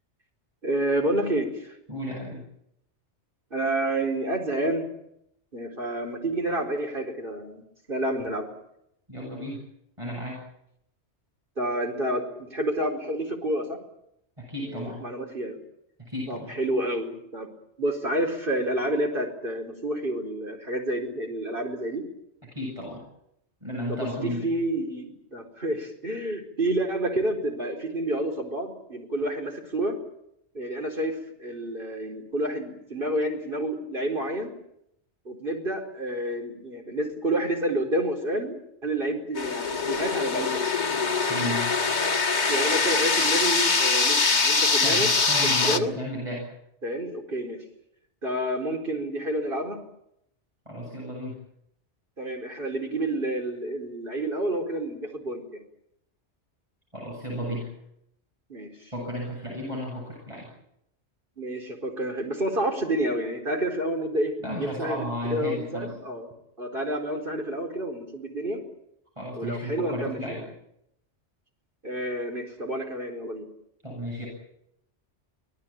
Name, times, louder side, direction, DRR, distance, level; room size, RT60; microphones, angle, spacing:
voice 1, 0.6-1.8 3.5-4.9 5.5-8.5 11.6-13.8 14.6-15.6 16.3-17.5 17.8-22.0 23.9-30.0 30.5-34.5 35.2-38.6 38.8-40.6 42.5-45.1 45.6-45.9 46.8-47.6 48.2-49.8 52.2-55.6 58.5-58.9 61.4-65.0 65.3-66.3 66.6-68.6 69.3-70.5 71.8-73.5, right 1 dB, 50° right, 2 dB, 4.7 m, -29 dB
voice 2, 1.9-2.4 9.1-9.6 10.0-10.4 14.4-15.0 16.0-16.5 22.5-23.0 23.6-24.5 41.3-41.7 44.8-46.5 50.7-51.4 56.9-57.7 58.9-60.5 64.4-65.9 69.2-70.4 73.8-74.3, equal, 25° right, -2 dB, 8.2 m, -33 dB
sound 1, 39.3-45.8, left 4 dB, 40° left, 1.6 m, -23 dB
25.5 x 18.5 x 9.0 m, 0.79 s
omnidirectional pair, 1.2 m